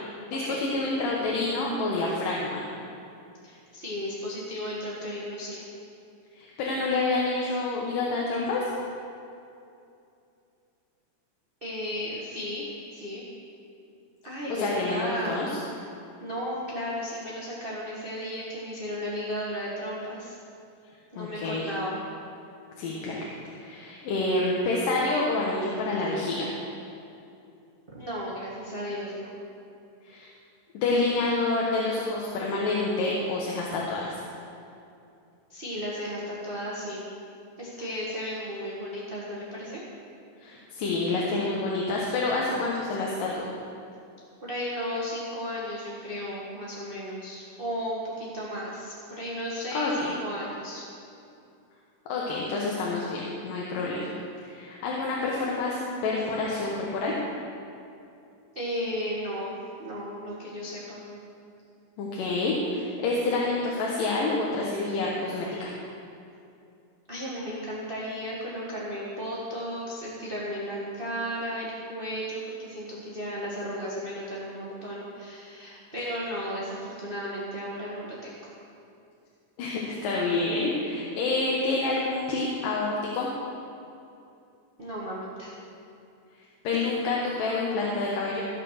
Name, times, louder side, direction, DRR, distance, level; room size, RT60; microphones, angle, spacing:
voice 1, 0.3-2.6 6.3-8.6 14.5-15.5 21.2-21.7 22.8-23.2 23.5-26.5 30.1-30.3 30.7-34.1 40.4-43.5 49.7-50.1 52.1-54.1 54.4-57.1 62.0-65.7 79.6-83.3 86.6-88.4, left 3 dB, 85° left, -4 dB, 2.9 m, -28 dB
voice 2, 3.4-5.6 11.6-13.2 14.2-15.4 16.2-20.3 21.1-22.0 27.9-29.4 35.5-37.1 37.6-39.8 44.4-50.8 58.5-61.0 67.1-78.3 84.8-85.6, equal, 30° right, -6 dB, 1.1 m, -34 dB
15.5 x 6.7 x 6.5 m, 2.6 s
omnidirectional pair, 3.8 m